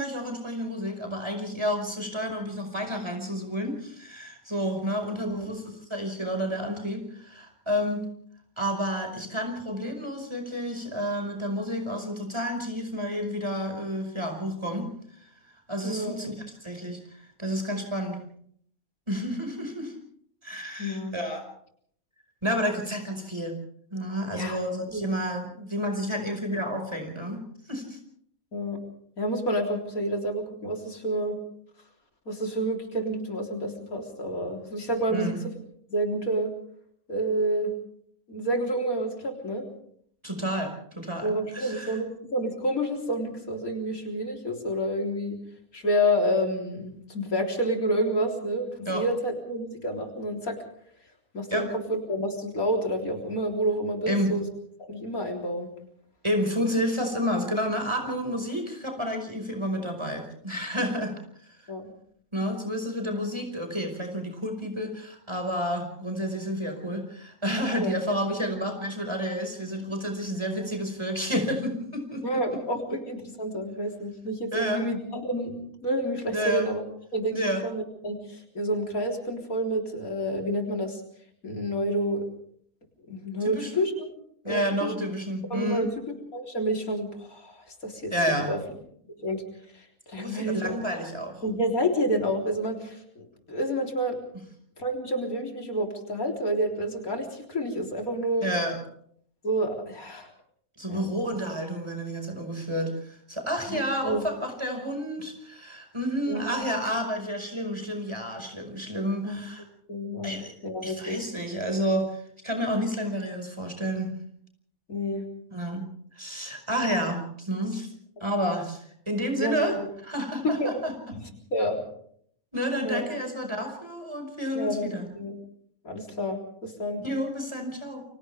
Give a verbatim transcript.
höre ich auch entsprechende Musik, aber eigentlich eher, um es zu steuern, um mich noch weiter reinzusuhlen. So, ne, unterbewusst ist es eigentlich genau da der Antrieb. Ähm, aber ich kann problemlos wirklich äh, mit der Musik aus dem totalen Tief mal eben wieder äh, ja, hochkommen. Also es funktioniert tatsächlich. Das ist ganz spannend. Ja. Ja. Ne, aber da gibt es halt ganz viel. Ne? Also Ja. so ein Thema, wie man sich halt irgendwie wieder auffängt. Ne? Ja. Ja, muss man einfach, muss ja jeder selber gucken, was es für, was es für Möglichkeiten gibt und was am besten passt. Aber ich sag mal, Musik ist Hm. eine sehr gute, äh, ein sehr guter Umgang, wenn es klappt, ne? Total, total. Ja, schon. Ist auch, ist auch nichts Komisches, ist auch nichts, was irgendwie schwierig ist oder irgendwie schwer ähm, zu bewerkstelligen oder irgendwas. Ne? Du kannst Ja, jederzeit immer Musiker machen und zack, machst du ja, den Kopfhörer oder machst du laut oder wie auch immer, wo du auch immer bist. So, das eben. kannst du eigentlich immer einbauen. Eben, funktioniert fast immer. Es ist genau eine Atmung und Musik hat man eigentlich irgendwie immer mit dabei. Ja. Ne? Zumindest mit der Musik, okay, vielleicht nur die Cool People, aber grundsätzlich sind wir ja cool. Die Ja. Erfahrung habe ich ja gemacht, Menschen mit A D H S, wir sind grundsätzlich ein sehr witziges Völkchen. Ja, auch irgendwie interessanter, ich weiß nicht. Nicht jetzt Ja, irgendwie die anderen, ne, irgendwie schlecht zu reden, ja, aber ich denke ja, schon, wenn ich in so einem Kreis bin, voll mit, äh, wie nennt man das? Neuro, typisch. neurotypischen? Ja, ja, noch Neurotypischen? typischen. Aber Mhm. neurotypischen Menschen, dann bin ich schon so, boah, ist das jetzt Ja, so ja. oberflächlich und Groß- langweilig. langweilig auch. Und wer seid ihr denn auch? Also, man, also manchmal frage ich mich auch, mit wem ich mich überhaupt unterhalte, weil der also gar nicht tiefgründig ist. Einfach nur Ja, so, ja, so ja. Bürounterhaltungen werden dann die ganze Zeit nur geführt. So, ach ja, und was macht der Hund? Mhm, Ja. ach ja, Arbeit, ja, schlimm, schlimm, ja, schlimm, schlimm. Ja, Ey, ja, Ich wirklich. weiß nicht, also ich kann mir auch nichts Langweiliges vorstellen. Nee. Ja. Ach ja, ne? Aber in dem Ja, Sinne, ja, ne, dann danke ja, erstmal dafür und wir hören uns ja. wieder. Alles klar. Bis dann. Jo, bis dann, ciao.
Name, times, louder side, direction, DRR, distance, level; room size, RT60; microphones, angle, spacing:
voice 1, 0.0-8.1 8.6-14.9 15.2-15.3 15.7-18.2 19.1-19.9 20.4-21.5 22.4-23.6 23.9-27.4 27.7-28.0 35.1-35.4 40.2-42.0 48.9-49.0 51.5-51.7 54.1-54.3 56.2-61.1 61.6-61.7 62.3-72.2 74.5-74.8 76.3-76.7 77.3-77.6 83.4-83.9 84.4-85.9 88.1-88.5 90.2-91.4 98.4-98.8 100.8-109.6 110.2-110.5 110.8-114.1 115.5-115.8 116.1-117.9 118.2-120.9 122.5-125.1 127.0-128.0, equal, 20° right, 4 dB, 5.4 m, -30 dB
voice 2, 5.2-5.5 15.8-16.2 20.8-21.1 24.3-24.6 24.9-25.1 28.5-28.8 29.2-31.4 32.3-35.4 35.9-36.5 37.1-37.7 38.3-39.7 41.2-45.4 45.7-50.6 51.3-54.4 54.9-55.7 61.7-61.8 67.8-67.9 68.3-68.4 72.2-76.8 77.1-77.4 77.6-81.0 81.4-82.3 83.1-83.9 84.5-84.9 85.5-85.9 86.3-88.1 88.5-88.6 89.2-89.4 89.7-90.7 91.4-94.2 94.8-98.5 99.4-100.3 100.9-101.1 103.7-104.3 106.3-106.7 109.2-109.4 109.9-110.3 110.6-111.2 114.9-115.2 119.4-119.9 120.4-120.7 121.5-121.8 122.8-123.1 124.5-125.4 125.8-127.0, equal, 80° left, 2 dB, 4.3 m, -29 dB
30.0 x 25.0 x 3.5 m, 0.62 s
omnidirectional pair, 1.5 m